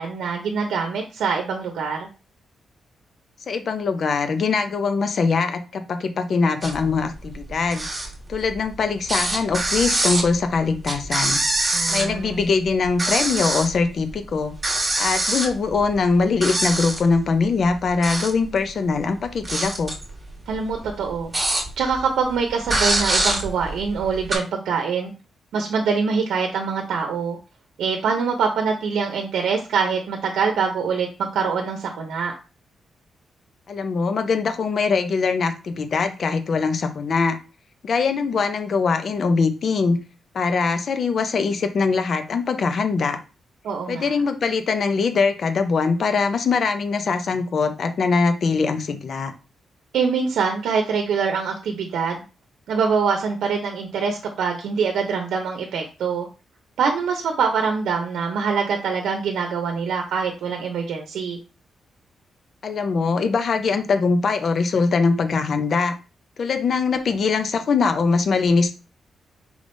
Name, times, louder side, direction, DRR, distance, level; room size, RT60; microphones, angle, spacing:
voice 1, 0.0-2.1 11.7-12.4 20.5-25.1 25.5-27.4 27.8-32.3 43.6-44.1 49.9-52.2 52.7-56.3 56.8-61.4, right 5 dB, 90° right, 3 dB, 0.7 m, -24 dB
voice 2, 3.5-7.9 8.3-11.4 11.9-14.5 15.0-19.9 33.7-37.4 37.8-40.0 40.3-43.2 43.9-49.3 62.6-65.9 66.4-68.7, left 4 dB, 55° left, 8 dB, 0.7 m, -22 dB
sound 1, 6.6-6.9 7.2-8.8 9.1-12.4 12.7-13.8 14.1-14.2 14.6-16.1 16.4-17.2 17.8-18.6 19.0-22.0 22.3-22.4 22.7-24.4, right 2 dB, 20° right, 1.5 m, -24 dB
4.8 x 3.4 x 2.6 m, 0.33 s
cardioid pair, 105°, 0 cm